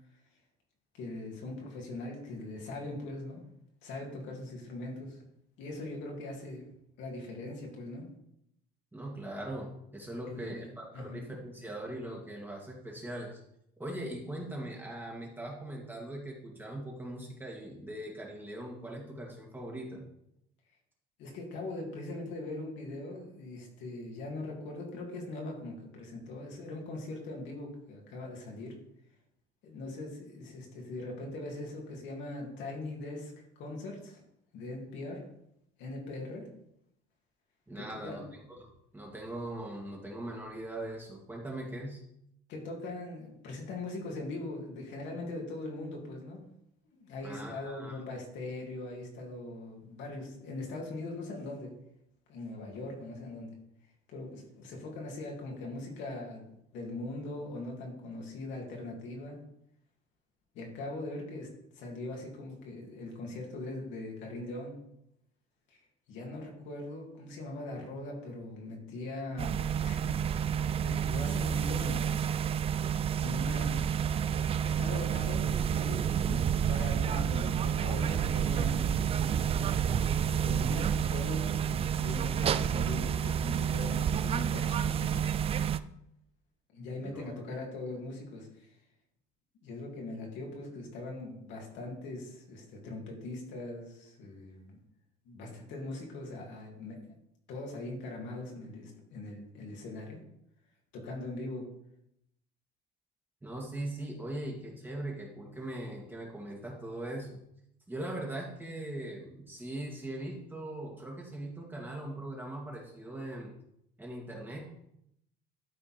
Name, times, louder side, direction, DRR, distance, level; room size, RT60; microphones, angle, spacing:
voice 1, 0.9-3.4 3.8-5.2 5.6-6.7 7.0-8.1 10.1-11.2 21.2-28.8 29.6-34.2 34.5-35.2 35.8-36.5 37.8-38.2 42.5-46.4 46.8-51.7 52.3-53.5 54.1-59.4 60.5-61.5 61.7-64.8 65.7-65.8 66.1-72.3 73.1-73.9 74.6-78.9 80.1-85.3 86.7-88.8 89.6-94.8 95.2-97.0 97.5-100.2 100.9-101.7, left 2 dB, 65° left, -1 dB, 2.6 m, -41 dB
voice 2, 8.9-13.4 13.8-20.0 37.7-42.0 47.2-48.0 87.0-87.3 103.4-107.4 107.9-113.5 114.0-114.6, right 1 dB, 10° right, -1 dB, 2.0 m, -40 dB
sound 1, 69.4-85.8, right 8 dB, 30° right, 0.3 m, -29 dB
12.0 x 4.3 x 4.4 m, 0.77 s
cardioid pair, 115°, 20 cm